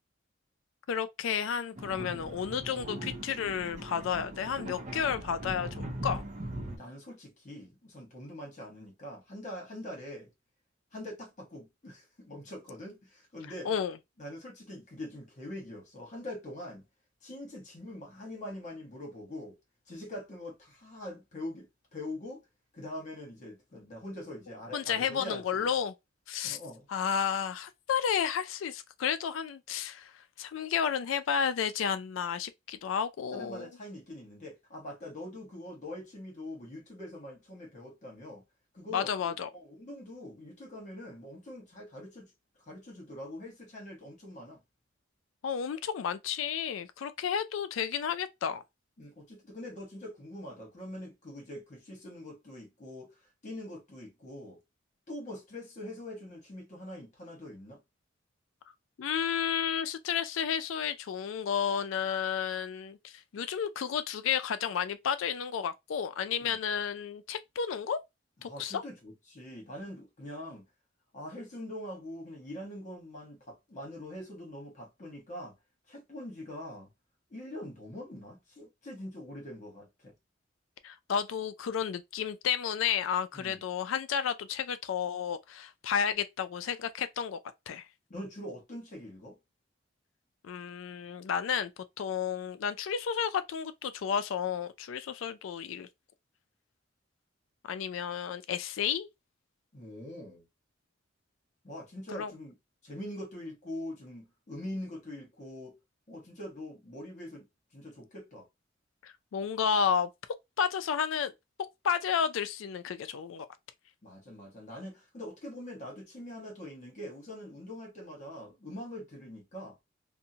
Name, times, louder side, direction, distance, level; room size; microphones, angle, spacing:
voice 1, 0.9-6.2 13.7-14.0 24.7-25.9 26.3-26.6 26.9-30.1 30.4-33.7 38.9-39.5 45.4-48.6 59.0-68.0 68.4-68.8 80.8-87.4 87.7-87.9 90.4-91.7 92.0-95.9 97.7-99.1 102.1-102.3 109.0-110.1 110.6-111.3 111.8-113.5, left 7 dB, 80° left, 0.4 m, -32 dB
sound 1, 1.8-6.8, right 1 dB, 40° right, 0.6 m, -40 dB
voice 2, 6.6-10.3 10.9-13.7 14.2-16.8 17.2-19.5 19.9-22.4 22.7-25.7 26.4-26.9 33.3-38.4 38.7-42.3 42.6-44.6 49.0-53.1 53.4-54.6 55.1-57.8 66.4-66.6 68.4-70.6 71.1-75.6 75.9-76.9 77.3-80.1 83.3-83.6 88.1-89.4 99.7-100.4 101.6-102.5 102.8-105.8 106.1-107.5 107.7-108.5 114.0-119.8, left 1 dB, 40° left, 1.2 m, -43 dB
2.7 x 2.2 x 2.7 m
head